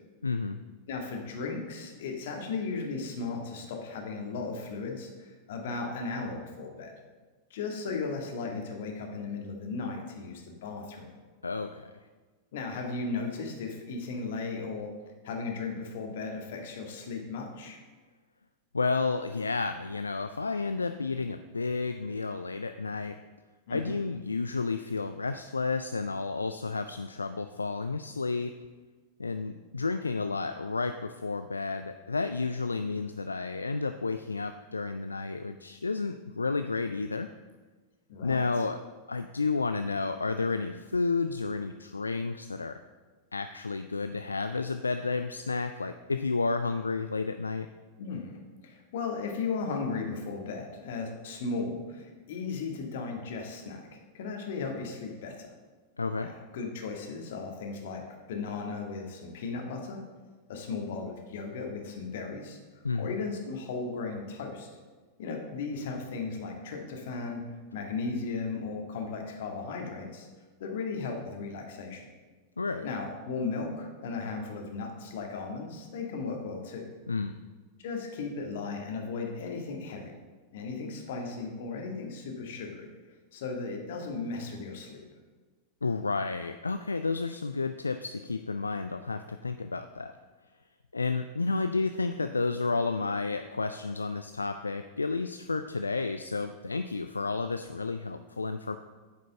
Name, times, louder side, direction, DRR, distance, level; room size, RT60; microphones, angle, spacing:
voice 1, 0.2-0.6 11.4-11.9 18.7-23.2 23.7-28.6 29.2-37.3 38.2-38.8 39.1-42.8 43.3-47.7 56.0-56.3 62.8-63.1 72.6-72.9 77.1-77.4 85.8-90.1 90.9-98.8, left 4 dB, 80° left, 9 dB, 0.3 m, -31 dB
voice 2, 0.9-6.9 7.5-11.1 12.5-14.9 15.2-17.8 23.7-24.0 38.1-38.6 48.0-48.4 48.6-55.5 56.2-60.0 60.5-62.6 62.9-64.7 65.2-70.3 70.6-72.1 72.8-76.9 77.8-80.1 80.5-82.9 83.3-85.0, left 4 dB, 55° left, 1 dB, 1.8 m, -36 dB
9.3 x 5.2 x 6.8 m, 1.3 s
figure-of-eight pair, 90°, 0 cm